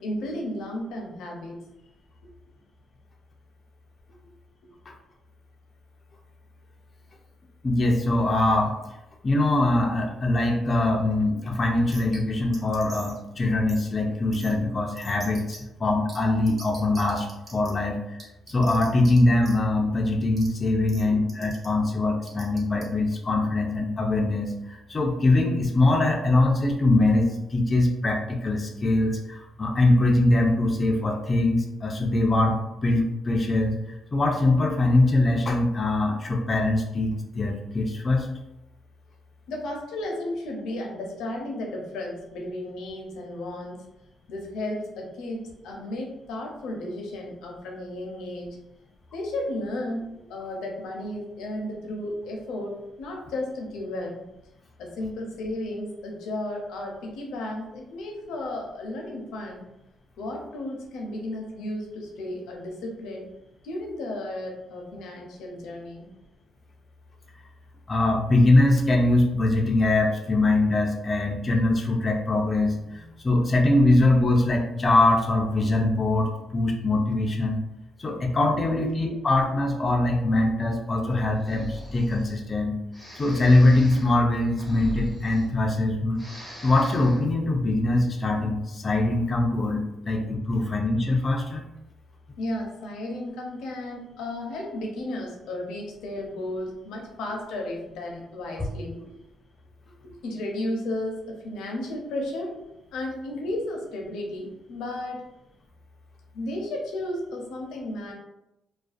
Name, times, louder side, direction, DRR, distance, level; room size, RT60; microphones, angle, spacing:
voice 1, 0.0-1.6 21.0-21.2 39.5-43.8 44.3-48.6 49.1-54.2 54.8-59.7 60.2-63.3 63.6-66.1 78.7-78.8 92.4-99.0 100.0-102.5 102.9-105.2 106.3-108.1, left 1 dB, 90° left, 0 dB, 0.6 m, -33 dB
voice 2, 7.6-8.7 9.2-18.2 18.5-32.6 32.8-38.3 67.9-77.6 78.0-82.8 83.2-86.2 86.6-91.6, left 2 dB, 35° left, 1 dB, 0.4 m, -22 dB
sound 1, 11.9-12.2 12.5-13.2 13.7-13.9 14.3-14.5 15.0-15.6 16.1-16.2 16.5-17.7 18.2-19.2 19.4-19.6 20.4-20.5 20.9-21.0 21.3-21.7 22.3-22.8, right 2 dB, 40° right, 0.7 m, -43 dB
Breathing, 81.3-82.4 82.9-85.8 86.1-87.3, left 1 dB, 5° right, 1.0 m, -40 dB
2.4 x 2.2 x 2.4 m, 0.91 s
cardioid pair, 90°, 0 cm